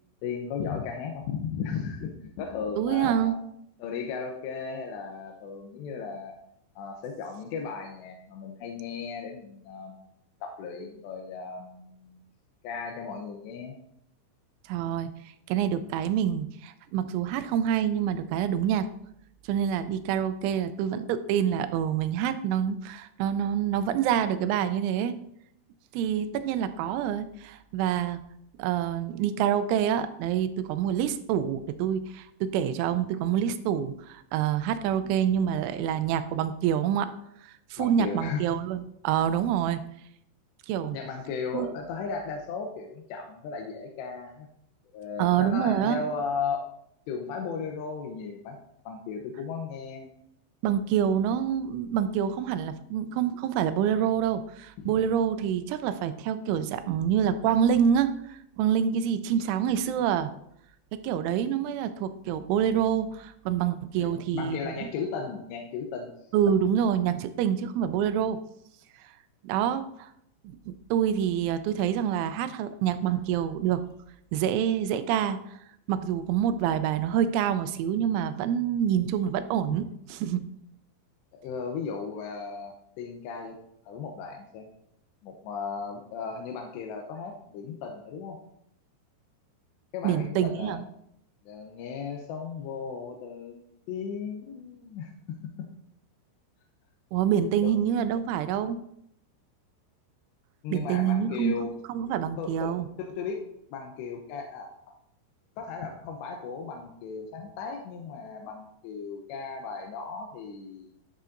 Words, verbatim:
Tiên có giỏi ca hát không? Nó thường Tui hả? thường đi karaoke hay là thường giống như là ờ, sẽ chọn những cái bài nhạc mà mình hay nghe để mình ờ, tập luyện rồi ờ, ca cho mọi người nghe. Trời, cái này được cái mình mặc dù hát không hay nhưng mà được cái là đúng nhạc. Cho nên là đi karaoke là tôi vẫn tự tin là ở mình hát nó nó nó nó vẫn ra được cái bài như thế. Thì tất nhiên là có rồi. Và ờ, đi karaoke á, đây tôi có một list tủ để tôi tôi kể cho ông, tôi có một list tủ ờ, hát karaoke nhưng mà lại là nhạc của Bằng Kiều không ạ? Bằng Full nhạc Kiều. Bằng Kiều luôn. Ờ đúng rồi, kiểu Nhạc Bằng Kiều tôi thấy đa, đa số kiểu chậm với lại dễ ca. Ờ, ờ nó đúng nó rồi là á. theo ờ, trường phái bolero thì nhiều phải. Bằng Kiều tôi cũng có nghe. Bằng Kiều nó Bằng Kiều không hẳn là không không phải là bolero đâu. Bolero thì chắc là phải theo kiểu dạng như là Quang Linh á, Quang Linh cái gì chim sáo ngày xưa à? Cái kiểu đấy nó mới là thuộc kiểu bolero. Còn Bằng Kiều Bằng thì Kiều là nhạc trữ tình, nhạc trữ tình. ừ đúng rồi, nhạc trữ tình chứ không phải bolero. Đó, tôi thì à, tôi thấy rằng là hát hợ- nhạc Bằng Kiều được, dễ dễ ca, mặc dù có một vài bài nó hơi cao một xíu nhưng mà vẫn nhìn chung là vẫn ổn. Ờ, ví dụ ờ, Tiên ca thử một đoạn xem. Một ờ, ờ, như Bằng Kiều là có hát Viễn Tình đúng không? Cái bài Biển Viễn tình Tình ấy hả? là ờ, nghe sóng vô từ tiếng. Ủa, biển tình hình như là đâu phải đâu. Nhưng Biển tình mà hình Bằng như không Kiều, không có phải Bằng tôi tôi Kiều. tôi, tôi biết Bằng Kiều ca à, có thể là không phải của Bằng Kiều sáng tác nhưng mà Bằng Kiều ca bài đó thì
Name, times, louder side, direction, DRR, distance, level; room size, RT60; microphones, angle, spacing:
voice 1, 0.2-2.1 2.4-3.4 3.8-6.3 6.8-10.1 10.4-12.2 12.6-13.8 37.8-38.5 40.9-44.5 44.9-46.6 47.1-48.6 48.9-50.1 54.8-54.9 64.0-66.1 73.1-73.2 81.3-83.6 83.9-84.7 85.2-88.4 89.9-90.8 91.5-95.7 97.6-97.7 100.6-101.7 102.4-103.4 103.7-104.7 105.6-110.9, left 5 dB, 75° left, 2 dB, 2.8 m, -36 dB
voice 2, 2.8-3.4 14.7-15.1 15.5-18.9 19.5-25.2 25.9-28.2 28.6-37.1 37.7-39.8 40.7-41.0 41.5-41.7 45.2-46.0 50.6-60.3 60.9-64.9 66.3-68.4 69.4-70.1 70.4-73.8 74.3-75.6 75.9-79.8 80.1-80.5 90.0-90.8 97.1-98.8 100.7-102.9, right 9 dB, 90° right, 11 dB, 3.0 m, -27 dB
11.0 x 6.8 x 2.6 m, 0.73 s
omnidirectional pair, 5.4 m